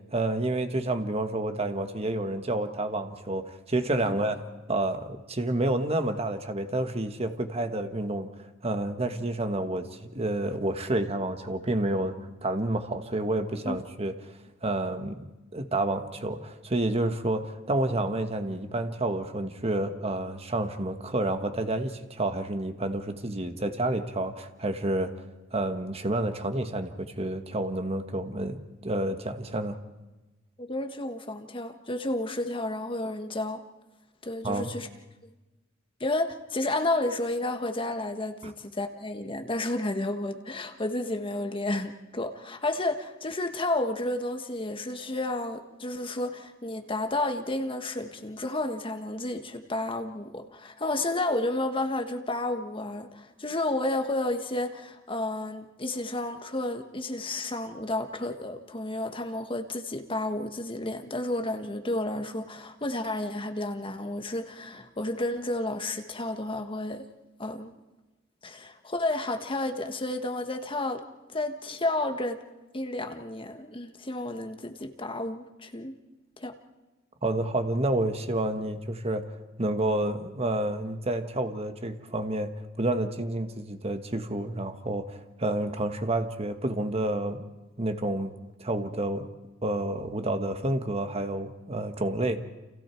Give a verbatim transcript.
呃，因为就像比方说我打羽毛球，也有人叫我打网球，其实这两个呃其实没有那么大的差别，都是一些挥拍的运动。呃，但实际上呢，我其呃我试了一下网球，我并没有打得那么好，所以我也不想去呃打网球。所以也就是说，但我想问一下，你一般跳舞的时候，你是呃上什么课，然后和大家一起跳，还是你一般都是自己在家里跳，还是嗯、呃什么样的场景下你会去跳舞？能不能给我们呃讲一下呢？我都是去舞房跳，就去舞室跳，然后会有人教。对，就是去上，啊，因为其实按道理说应该回家来再自己再练一练，但是我感觉我我自己没有练过，而且就是跳舞这个东西也是需要，就是说你达到一定的水平之后，你才能自己去扒舞。那我现在我就没有办法去扒舞啊，就是我也会有一些嗯、呃一起上课、一起上舞蹈课的朋友，他们会自己扒舞、自己练，但是我感觉对我来说，目前而言还比较难。我是我是跟着老师跳的话会，嗯，会好跳一点，所以等我再跳再跳个一两年，嗯，希望我能自己扒舞去跳。好的，好的，那我也希望你就是能够呃在跳舞的这个方面不断的精进自己的技术，然后呃尝试发掘不同的那种跳舞的呃舞蹈的风格，还有呃种类。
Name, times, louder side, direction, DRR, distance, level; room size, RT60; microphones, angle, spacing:
voice 1, 0.1-4.4 4.7-8.3 8.6-25.1 25.5-29.8 34.4-34.7 38.4-38.5 77.2-87.4 87.8-88.3 88.6-89.3 89.6-92.4, right 1 dB, 30° right, 7 dB, 1.5 m, -29 dB
voice 2, 30.6-33.6 34.2-34.9 36.0-67.0 67.4-67.7 68.4-71.0 71.3-72.4 72.7-75.9 76.4-76.5, left 2 dB, 25° left, 6 dB, 1.5 m, -31 dB
30.0 x 27.5 x 4.6 m, 1.1 s
head